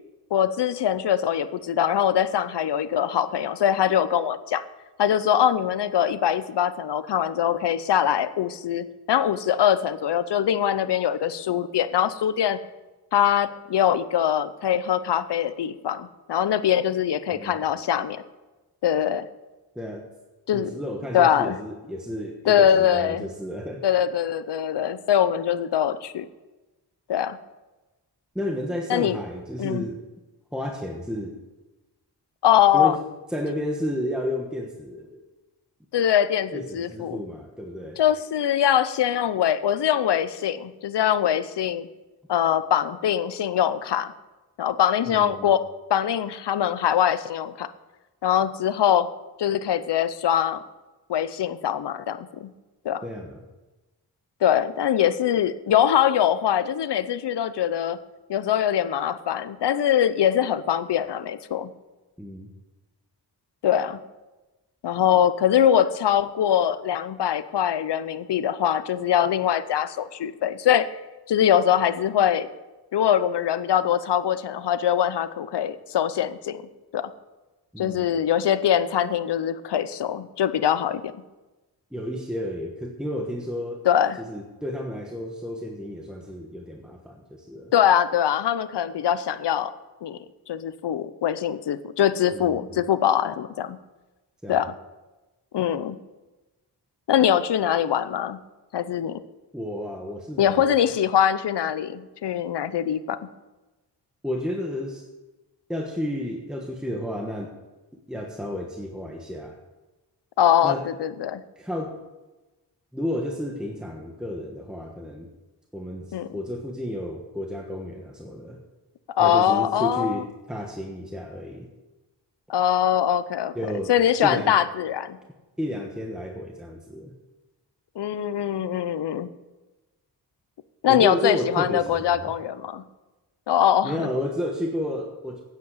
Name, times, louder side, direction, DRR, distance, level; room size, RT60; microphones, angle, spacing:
voice 1, 0.3-4.6 5.0-12.6 13.1-18.2 18.8-19.3 20.5-20.8 21.1-21.6 22.4-23.3 23.8-26.3 27.1-27.4 28.9-29.2 29.6-29.9 32.4-33.0 35.9-37.2 38.0-41.9 42.3-44.1 44.6-47.7 48.2-49.1 49.4-50.6 51.1-52.5 52.8-53.0 54.4-58.0 58.3-61.7 63.6-64.0 64.8-70.9 71.3-72.5 72.9-76.6 76.9-77.1 77.8-81.1 83.9-84.2 87.7-89.7 90.0-90.2 90.5-93.8 94.5-94.7 95.5-96.0 97.1-98.4 98.7-99.2 100.4-103.3 110.4-111.4 116.1-116.3 119.2-120.2 122.5-123.6 123.9-125.2 128.0-129.3 130.8-132.8 133.5-134.1, left 10 dB, 80° left, 15 dB, 0.7 m, -22 dB
voice 2, 19.7-20.1 20.5-23.9 28.3-30.0 30.5-31.4 32.7-33.0 33.3-35.2 36.5-38.0 45.1-45.5 53.0-53.4 62.2-62.5 77.7-78.1 81.9-83.8 84.3-87.7 92.3-92.8 94.4-94.6 99.5-100.7 104.2-105.0 105.7-107.5 108.1-109.6 110.6-110.9 111.6-112.0 112.9-115.3 115.7-118.6 119.2-121.7 123.5-124.0 124.2-124.5 125.6-127.1 130.9-132.3 133.8-135.4, left 1 dB, ahead, 1 dB, 1.2 m, -32 dB
9.3 x 8.3 x 7.1 m, 1.1 s
cardioid pair, 75°, 40 cm